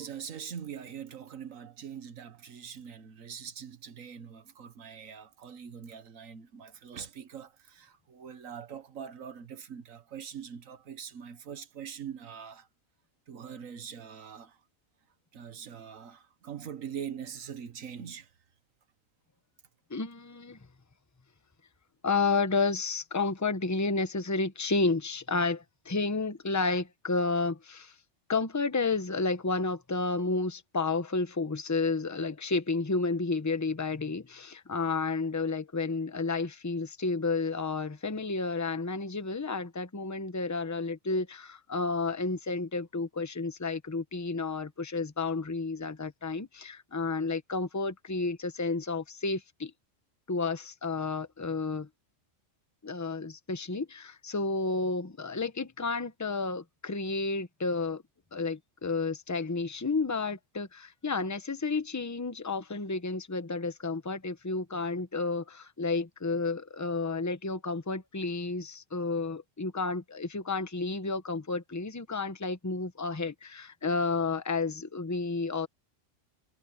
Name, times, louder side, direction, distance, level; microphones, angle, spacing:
voice 1, 0.0-12.7 13.3-14.6 15.3-18.3, right 8 dB, 90° right, 1.6 m, -43 dB
voice 2, 19.9-20.6 22.0-27.9 28.3-49.7 50.3-51.9 52.8-58.0 58.3-75.7, left 3 dB, 15° left, 0.9 m, -31 dB
omnidirectional pair, 1.3 m